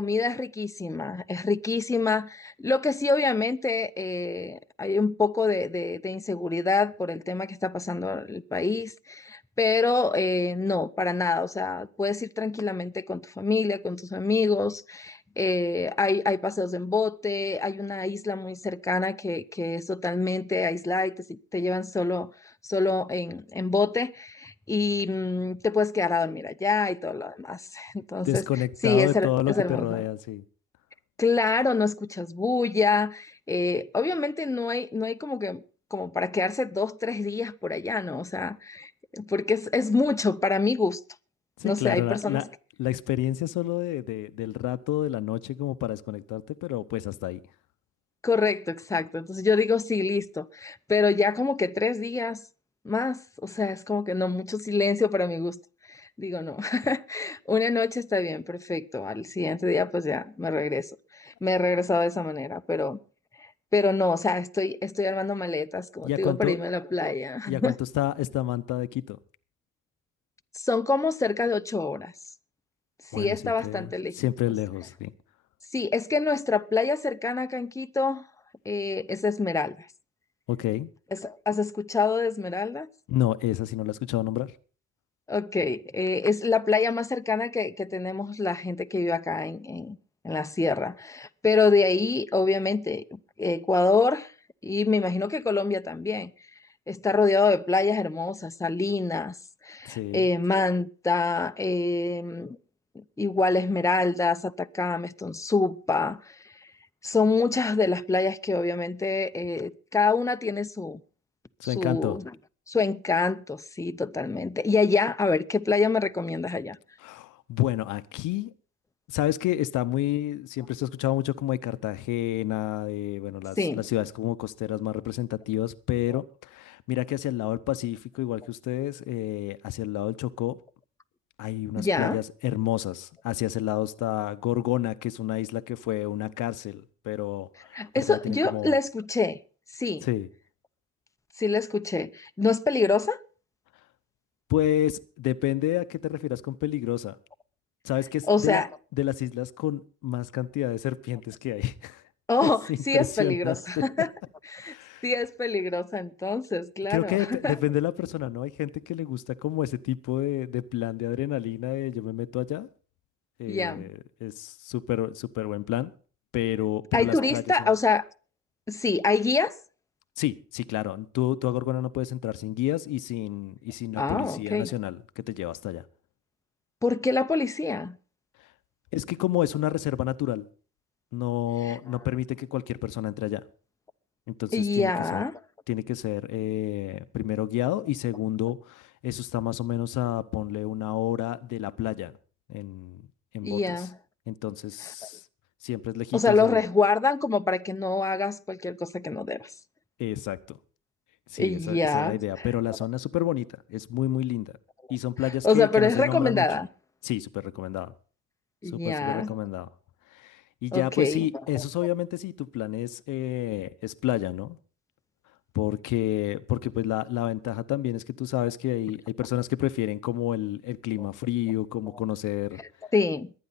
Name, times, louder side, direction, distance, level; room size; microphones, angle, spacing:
voice 1, 0.0-28.5 28.8-30.0 31.2-35.6 35.9-41.0 41.6-42.5 48.2-52.4 52.8-55.6 55.9-63.0 63.4-67.8 70.5-72.1 73.1-74.2 75.7-78.2 78.6-79.9 81.1-82.9 85.3-90.0 90.2-94.3 94.6-96.3 96.9-99.3 99.6-102.6 102.9-106.5 107.0-111.0 111.6-112.3 112.7-116.8 123.6-123.9 131.8-132.2 137.7-139.4 139.7-140.1 141.4-143.2 148.3-148.7 152.3-154.1 154.5-154.8 155.0-157.6 163.5-163.9 166.9-168.0 168.7-169.6 174.0-174.7 176.8-178.0 181.6-181.8 184.5-185.4 193.4-193.9 194.8-194.9 196.1-199.5 201.4-202.5 205.4-206.7 208.6-209.4 210.7-211.2 222.9-223.3, left 4 dB, 10° left, 0.7 m, -26 dB
voice 2, 28.2-30.4 41.6-42.4 42.8-47.4 66.0-66.6 67.5-69.2 73.1-75.1 80.5-80.9 83.1-84.5 99.8-100.3 111.6-112.2 117.0-118.5 119.1-130.6 131.4-138.7 140.0-140.3 144.5-147.1 147.8-148.6 149.0-152.0 152.4-153.8 154.6-155.1 156.9-162.7 163.4-165.9 166.3-167.7 170.2-175.8 178.9-180.5 181.1-183.4 184.3-185.2 185.7-192.1 192.5-193.0 193.3-193.9 194.3-195.2 195.6-196.6 200.0-200.6 201.3-204.5 204.9-206.4 207.0-207.9 208.7-209.7 210.1-214.6 215.5-222.6, left 14 dB, 85° left, 0.8 m, -29 dB
22.0 x 9.5 x 4.1 m
cardioid pair, 90°, 30 cm